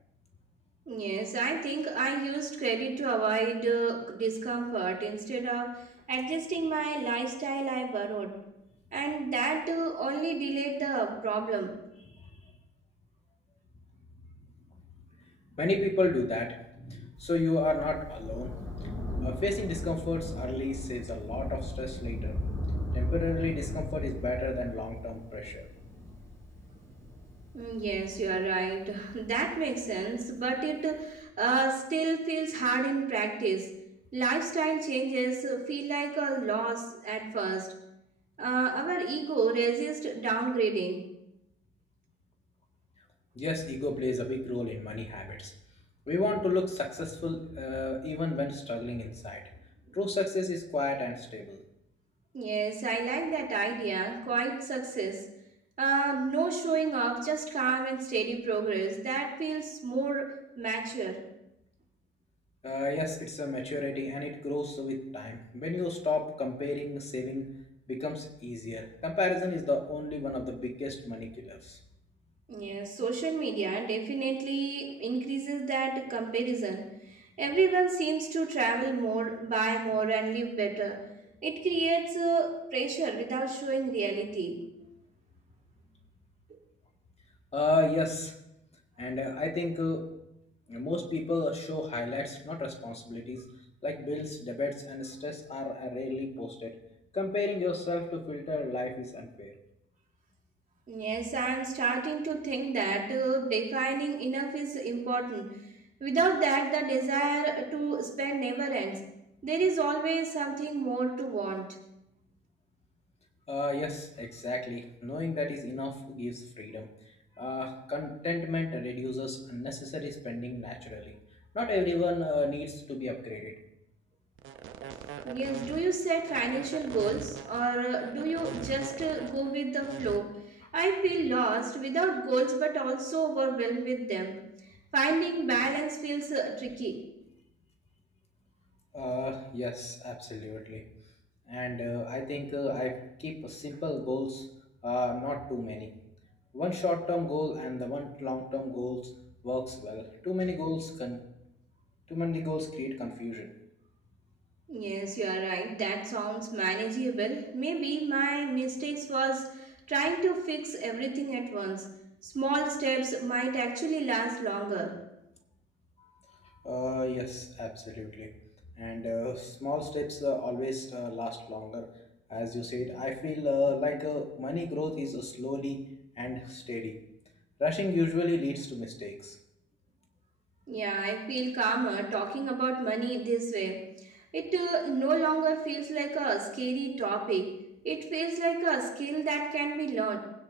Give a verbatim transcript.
Yes, I think I used credit to avoid uh, discomfort. Instead of adjusting my lifestyle, I borrowed. And that uh, only delayed the problem. Many people do that, so you are not alone. Uh, facing discomforts early saves a lot of stress later. Temporarily discomfort is better than long term pressure. Mm, yes, you are right. That makes sense, but it uh, still feels hard in practice. Lifestyle changes feel like a loss at first. Uh, our ego resists downgrading. Yes, ego plays a big role in money habits. We want to look successful uh, even when struggling inside. True success is quiet and stable. Yes, I like that idea. Quite success. Uh, no showing off, just calm and steady progress. That feels more mature. Uh, yes, it's a maturity and it grows with time. When you stop comparing, saving becomes easier. Comparison is the only one of the biggest money killers. Yes, social media definitely increases that comparison. Everyone seems to travel more, buy more, and live better. It creates uh, pressure without showing reality. Uh, yes, and uh, I think uh, most people show highlights, not responsibilities, like bills, debits, and stress are rarely posted. Comparing yourself to filter life is unfair. Yes, I'm starting to think that uh, defining enough is important. Without that, the desire to spend never ends. There is always something more to want. Uh, yes, exactly. Knowing that is enough gives freedom. Uh, contentment reduces unnecessary spending naturally. Not everyone uh, needs to be upgraded. Yes, do you set financial goals or uh, do you just uh, go with the flow? I feel lost without goals but also overwhelmed with them. Finding balance feels uh, tricky. Uh, yes, absolutely. And uh, I think uh, I keep simple goals, uh, not too many. One short term goal and the one long term goals works well. Too many goals can too many goals create confusion. Yes, you are right. That sounds manageable. Maybe my mistakes was trying to fix everything at once. Small steps might actually last longer. Uh, yes, absolutely. And uh, small steps uh, always uh, last longer. As you said, I feel uh, like uh, money growth is uh, slowly and steady. Rushing usually leads to mistakes. Yeah, I feel calmer talking about money this way. It uh, no longer feels like a scary topic. It feels like a skill that can be learned.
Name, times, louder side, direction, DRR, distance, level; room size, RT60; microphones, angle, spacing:
voice 1, 0.9-8.4 8.9-11.7 27.5-33.7 34.1-37.7 38.4-41.0 52.3-55.2 55.8-61.2 72.5-81.0 81.4-84.6 100.9-105.6 106.0-109.0 109.4-111.7 125.2-130.3 130.7-134.4 134.9-137.0 154.7-161.8 162.2-164.9 180.7-187.5 187.8-190.2, right 4 dB, 40° right, 0 dB, 3.4 m, -30 dB
voice 2, 15.6-18.5 19.2-22.3 22.9-25.7 43.4-45.5 46.1-49.4 49.9-51.6 62.6-67.5 67.9-71.8 87.5-88.3 89.0-90.0 90.7-93.4 93.8-96.7 97.1-99.5 113.5-116.9 117.4-121.1 121.5-123.5 130.6-130.7 138.9-140.8 141.5-144.5 144.8-145.9 146.5-149.0 149.4-151.2 152.1-153.5 166.0-168.3 168.8-171.9 172.3-175.8 176.2-176.9 177.6-179.4, left 2 dB, 30° left, 2 dB, 1.8 m, -32 dB
Thunder, 17.2-30.0 30.9-31.0, left 1 dB, 15° left, 5.4 m, -37 dB
sound 1, 124.4-130.2, right 10 dB, 85° right, 0.8 m, -42 dB
21.0 x 9.4 x 2.7 m, 0.83 s
cardioid pair, 90°, 20 cm